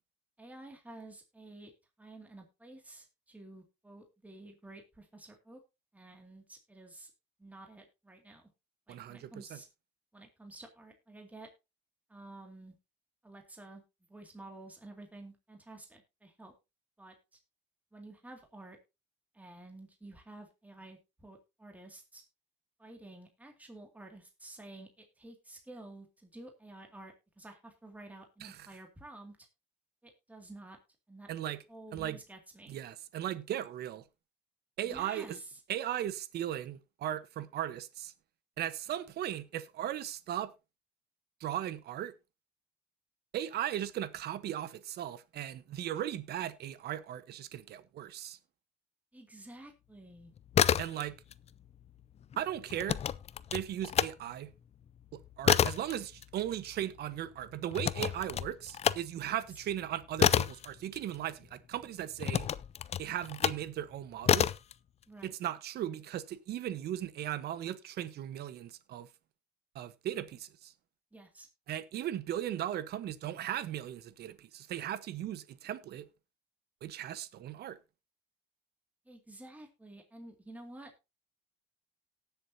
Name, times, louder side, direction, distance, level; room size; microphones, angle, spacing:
voice 1, 0.4-1.7 2.0-5.6 5.9-7.1 7.4-8.4 8.9-9.7 10.1-11.5 12.1-12.7 13.2-13.8 14.1-16.5 17.0-17.4 17.9-18.8 19.3-22.2 22.8-29.5 30.0-30.8 31.1-31.3 31.7-32.8 34.8-35.6 49.1-50.3 59.3-59.6 65.1-65.3 71.1-71.5 79.1-80.9, right 2 dB, 10° right, 2.4 m, -51 dB
voice 2, 8.9-9.6 28.4-28.7 31.3-31.6 31.9-32.2 32.7-34.0 34.8-35.4 35.7-38.1 38.6-40.5 41.4-42.1 43.3-48.4 50.8-51.2 52.4-53.0 53.5-54.5 55.1-62.5 63.0-64.5 65.2-69.1 69.7-70.7 71.7-76.1 76.8-77.8, right 11 dB, 65° right, 1.1 m, -37 dB
sound 1, 50.4-51.4 51.7-54.1 54.5-61.6 62.2-63.7 64.2-64.7, left 9 dB, 35° left, 0.5 m, -30 dB
18.0 x 7.1 x 2.8 m
cardioid pair, 100°, 18 cm